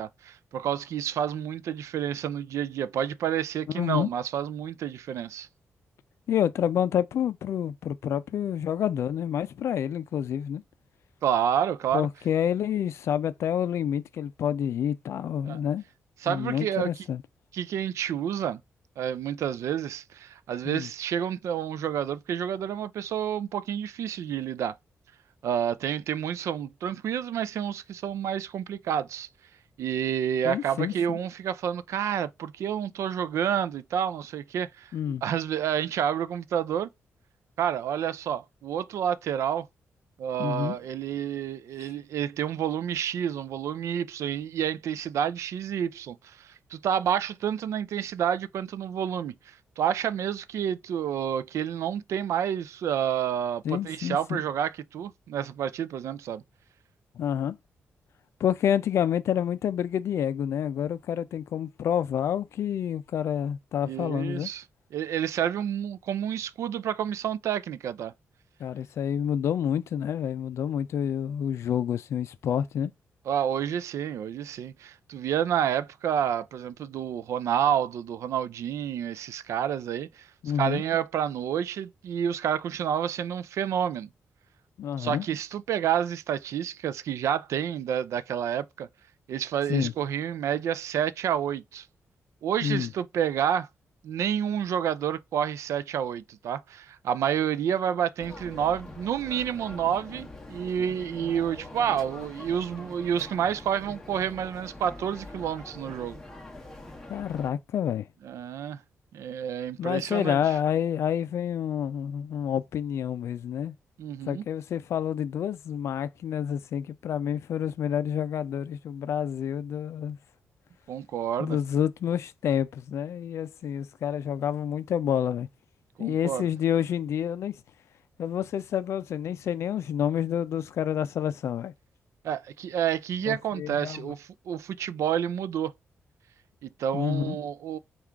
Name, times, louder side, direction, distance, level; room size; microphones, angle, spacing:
voice 1, 0.0-5.5 11.2-12.1 15.5-15.6 16.2-17.0 17.5-18.6 19.0-24.8 25.4-29.3 29.8-34.9 35.2-36.9 37.6-39.7 40.2-56.4 63.8-64.6 64.9-68.1 73.3-80.3 80.6-84.1 85.0-88.9 89.3-91.9 92.4-93.7 94.0-106.2 108.2-108.8 109.1-110.4 114.0-114.4 120.9-121.6 126.0-126.5 132.2-135.7 136.6-137.8, right 9 dB, 85° right, 0.3 m, -29 dB
voice 2, 3.8-4.1 6.3-10.6 11.9-15.8 16.3-17.2 20.6-20.9 30.4-31.2 34.9-35.2 40.4-40.8 53.6-54.4 57.2-57.6 58.4-64.5 68.6-72.9 80.4-80.8 84.8-85.2 89.7-89.9 92.6-92.9 107.1-108.1 109.8-113.7 114.3-120.2 121.4-125.5 126.0-127.5 128.2-131.7 133.2-134.1 136.9-137.4, left 9 dB, 70° left, 0.3 m, -28 dB
sound 1, 98.2-107.5, left 2 dB, 10° left, 0.8 m, -44 dB
3.6 x 2.4 x 4.4 m
wide cardioid pair, 170°, 5 cm